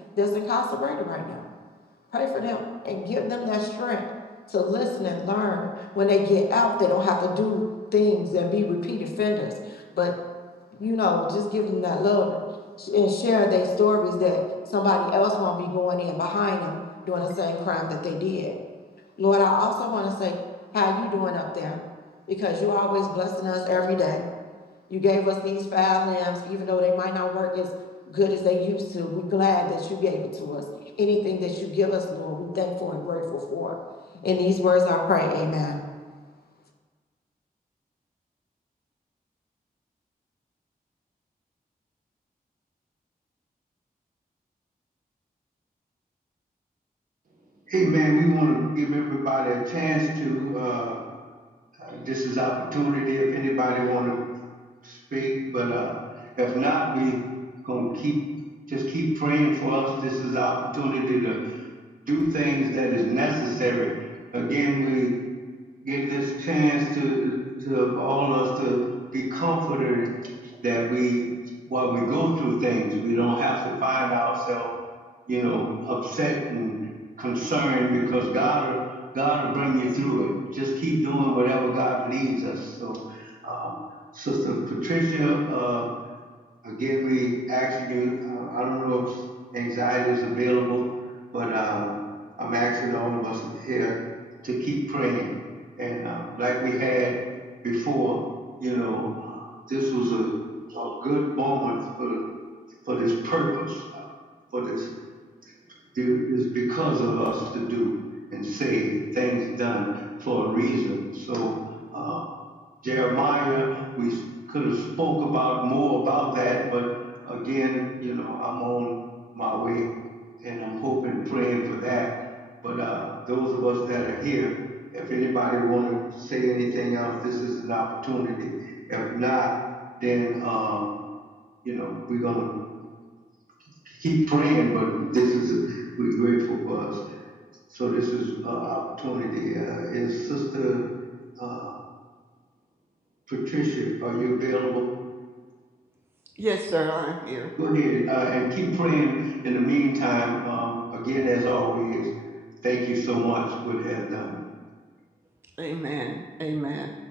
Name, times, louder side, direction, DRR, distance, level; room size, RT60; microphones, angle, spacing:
voice 1, 0.2-1.5 2.1-4.0 4.5-7.6 7.9-10.1 10.8-12.4 12.8-16.8 17.0-18.6 19.2-20.4 20.7-21.8 22.3-24.3 24.9-27.7 28.1-30.6 31.0-33.8 34.2-35.8, left 4 dB, 80° left, 4 dB, 0.7 m, -24 dB
voice 2, 47.7-51.0 51.8-54.1 54.8-57.2 57.6-58.2 58.7-61.7 62.1-65.1 65.8-68.8 69.1-70.1 70.6-71.3 71.7-74.7 75.3-76.7 77.2-83.8 84.1-85.9 86.6-89.2 89.5-90.8 91.3-91.9 92.4-94.0 94.4-95.3 95.8-97.1 97.6-98.2 98.6-100.3 100.7-102.2 102.8-104.2 104.5-104.9 105.4-105.5 105.9-107.9 108.3-112.2 112.8-119.0 119.3-119.9 120.4-122.1 122.6-124.5 124.9-129.5 129.9-130.9 131.6-132.5 133.8-137.2 137.7-140.8 141.4-141.8 143.3-144.9 147.6-152.1 152.6-154.3, right 1 dB, 60° right, -3 dB, 1.4 m, -25 dB
voice 3, 146.4-147.5 155.6-156.9, right 1 dB, 15° right, 3 dB, 0.3 m, -29 dB
5.8 x 3.9 x 4.1 m, 1.5 s
wide cardioid pair, 120°, 16 cm